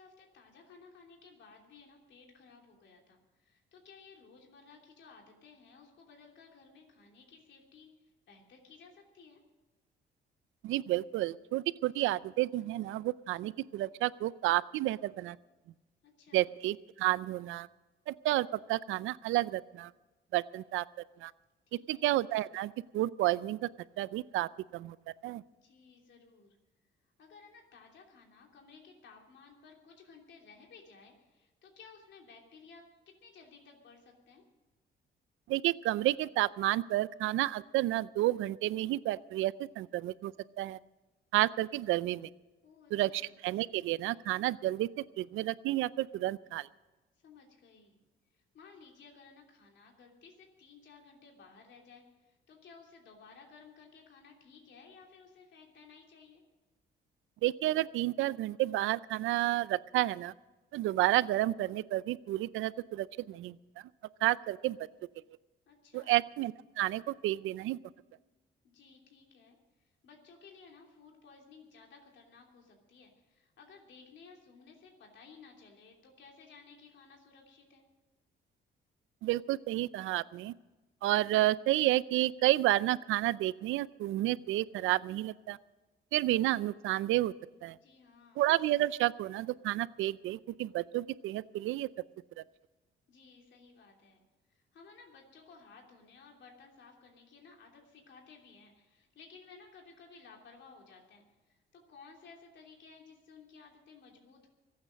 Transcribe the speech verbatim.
हफ्ते ताज़ा खाना खाने के बाद भी है ना पेट खराब हो गया था। तो क्या ये रोज़मर्रा की जो आदतें हैं उसको बदलकर घर में खाने की सेफ्टी बेहतर की जा सकती है? जी, बिल्कुल। छोटी-छोटी आदतें जो हैं ना, वो खाने की सुरक्षा को काफ़ी बेहतर बना सकती हैं। अच्छा। जैसे कि हाथ धोना, कच्चा और पक्का खाना अलग रखना, बर्तन साफ रखना। इससे क्या होता है ना कि फूड पॉइज़निंग का खतरा भी काफ़ी कम हो जाता है। जी ज़रूर। अगर है ना ताज़ा खाना कमरे के तापमान पर कुछ घंटे रह भी जाए, तो क्या उसमें बैक्टीरिया कितनी जल्दी तक बढ़ सकते हैं? देखिए, कमरे के तापमान पर खाना अक्सर ना दो घंटे में ही बैक्टीरिया से संक्रमित हो सकता है, खास करके गर्मी में। ओह अच्छा। सुरक्षित रहने के लिए ना खाना जल्दी से फ्रिज में रखें या फिर तुरंत खा लें। समझ गई। मान लीजिए अगर है ना खाना गलती से तीन चार घंटे बाहर रह जाए, तो क्या उसे दोबारा गर्म करके खाना ठीक है या फिर उसे फेंक देना ही चाहिए? देखिए, अगर तीन चार घंटे बाहर खाना रखा है ना, तो दोबारा गर्म करने पर भी पूरी तरह तो सुरक्षित नहीं होता और ख़ास करके बच्चों के लिए। तो अच्छा। ऐसे में ना खाने को फेंक देना ही बहुत बेहतर है। जी ठीक है। बच्चों के लिए ना फूड पॉइजनिंग ज़्यादा खतरनाक हो सकती है। अगर देखने या सूंघने से पता ही ना चले तो कैसे जाने कि खाना सुरक्षित है? बिल्कुल सही कहा आपने और अ, सही है कि कई बार ना खाना देखने या सूंघने से खराब नहीं लगता, फिर भी ना नुकसानदेह हो सकता है। जी हाँ। थोड़ा भी अगर शक हो ना, तो खाना फेंक दें क्योंकि बच्चों की सेहत के लिए ये सबसे सुरक्षित है। जी सही बात है। हम है ना बच्चों को हाथ धोने और बर्तन साफ करने की ना आदत सिखाते भी हैं, लेकिन वे ना कभी कभी लापरवाह हो जाते हैं। तो कौन से ऐसे तरीके हैं जिससे उनकी आदतें मजबूत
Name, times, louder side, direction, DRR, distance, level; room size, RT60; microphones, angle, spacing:
voice 1, 0.0-7.9 8.3-9.4 16.2-16.4 21.7-22.1 25.6-26.5 27.2-32.8 33.2-34.4 42.6-43.2 47.2-48.0 48.5-52.0 52.5-56.4 65.7-66.1 68.6-69.6 70.0-77.8 87.8-88.4 93.1-94.2 94.7-101.2 101.7-104.5, left 5 dB, 65° left, 1 dB, 3.1 m, -57 dB
voice 2, 10.6-15.4 16.3-17.7 18.1-19.9 20.3-20.9 21.2-21.3 21.9-23.7 24.0-25.0 25.2-25.4 35.5-40.8 41.3-42.3 42.9-46.7 57.4-60.3 60.7-63.6 64.2-64.8 65.9-67.8 79.2-80.5 81.0-85.6 86.1-87.3 87.6-87.8 88.4-91.9 92.4-92.5, right 16 dB, 90° right, 18 dB, 0.5 m, -31 dB
25.0 x 8.8 x 5.2 m, 1.1 s
cardioid pair, 90°, 20 cm